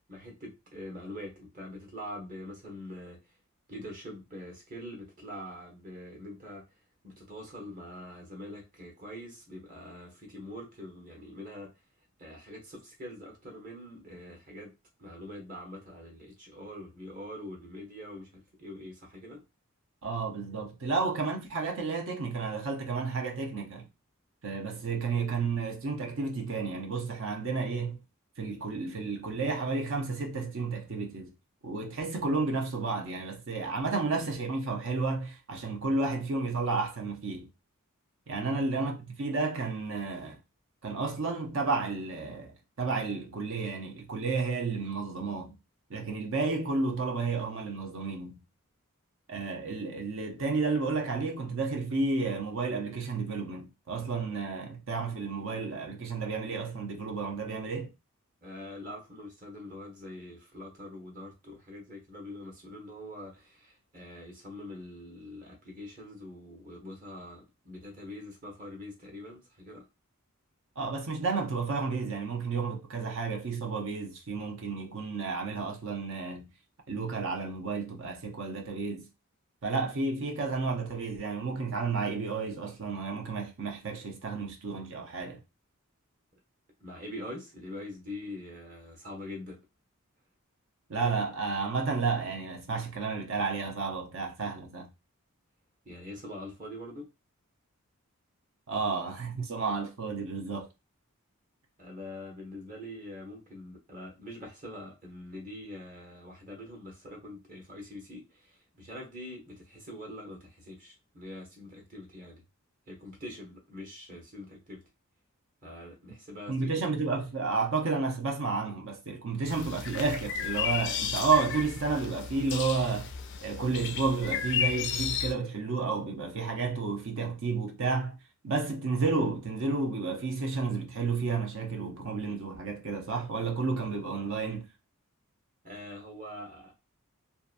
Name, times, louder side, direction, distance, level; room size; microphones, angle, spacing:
voice 1, 0.1-3.2 3.7-11.7 12.2-14.7 15.0-19.4 38.3-38.5 58.4-69.9 86.8-89.6 95.8-97.1 101.8-112.4 112.9-114.8 115.6-116.8 135.6-136.7, left 1 dB, 40° right, 1.0 m, -44 dB
voice 2, 20.0-23.9 24.4-28.0 28.4-31.3 31.6-37.5 38.3-40.4 40.8-45.6 45.9-48.4 49.3-57.9 70.8-76.5 76.9-79.1 79.6-85.4 90.9-94.9 98.7-100.7 116.5-123.1 123.4-128.2 128.4-134.7, right 4 dB, 60° right, 0.6 m, -31 dB
sound 1, 119.5-125.3, left 8 dB, 55° left, 0.4 m, -33 dB
2.8 x 2.2 x 2.5 m
head